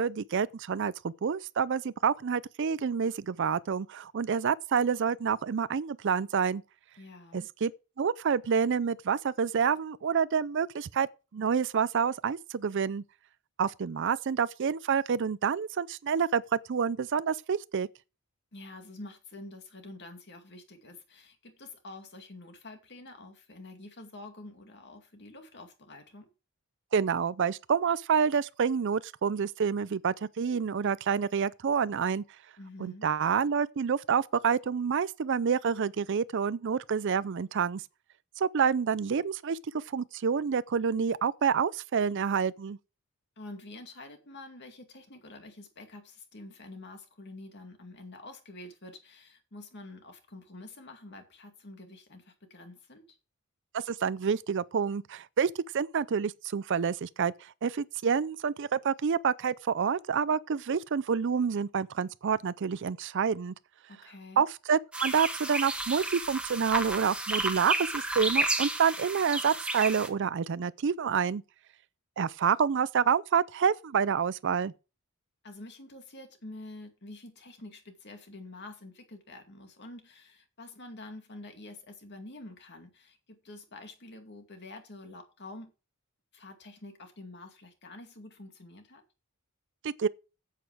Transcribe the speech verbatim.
Die gelten schon als robust, aber sie brauchen halt regelmäßige Wartung und Ersatzteile sollten auch immer eingeplant sein. Ja. Es gibt Notfallpläne mit Wasserreserven oder der Möglichkeit, neues Wasser aus Eis zu gewinnen. Auf dem Mars sind auf jeden Fall Redundanz und schnelle Reparaturen besonders wichtig. Ja, also es macht Sinn, dass Redundanz hier auch wichtig ist. Gibt es auch solche Notfallpläne auch für Energieversorgung oder auch für die Luftaufbereitung? Genau, bei Stromausfall, da springen Notstromsysteme wie Batterien oder kleine Reaktoren ein. Und Mhm. da läuft die Luftaufbereitung meist über mehrere Geräte und Notreserven in Tanks. So bleiben dann lebenswichtige Funktionen der Kolonie auch bei Ausfällen erhalten. Und wie entscheidet man, welche Technik oder welches Backup-System für eine Marskolonie dann am Ende ausgewählt wird? Muss man oft Kompromisse machen, weil Platz und Gewicht einfach begrenzt sind? Das ist ein wichtiger Punkt. Wichtig sind natürlich Zuverlässigkeit, Effizienz und die Reparierbarkeit vor Ort, aber Gewicht und Volumen sind beim Transport natürlich entscheidend. Okay. Oft setzt man dazu dann auf multifunktionale oder auch modulare Systeme und plant immer Ersatzteile oder Alternativen ein. Erfahrungen aus der Raumfahrt helfen bei der Auswahl. Also mich interessiert, mit wie viel Technik speziell für den Mars entwickelt werden muss und was man dann von der I S S übernehmen kann. Gibt es Beispiele, wo bewährte Lau- Raumfahrttechnik auf dem Mars vielleicht gar nicht so gut funktioniert hat? Die gibt es.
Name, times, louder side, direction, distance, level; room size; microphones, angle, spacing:
voice 1, 0.0-6.6 7.3-7.7 8.0-11.1 11.3-13.0 13.6-17.9 26.9-32.2 32.8-37.8 38.4-42.8 53.7-57.3 57.6-63.5 64.4-71.4 72.2-74.7 89.8-90.1, right 6 dB, 55° right, 0.4 m, -28 dB
voice 2, 7.0-7.5 18.5-26.3 32.6-33.1 43.4-53.2 63.9-64.5 75.4-85.7 86.3-89.0, left 2 dB, 50° left, 2.3 m, -47 dB
sound 1, 64.9-70.1, right 2 dB, 5° right, 1.1 m, -32 dB
9.0 x 8.4 x 4.9 m
head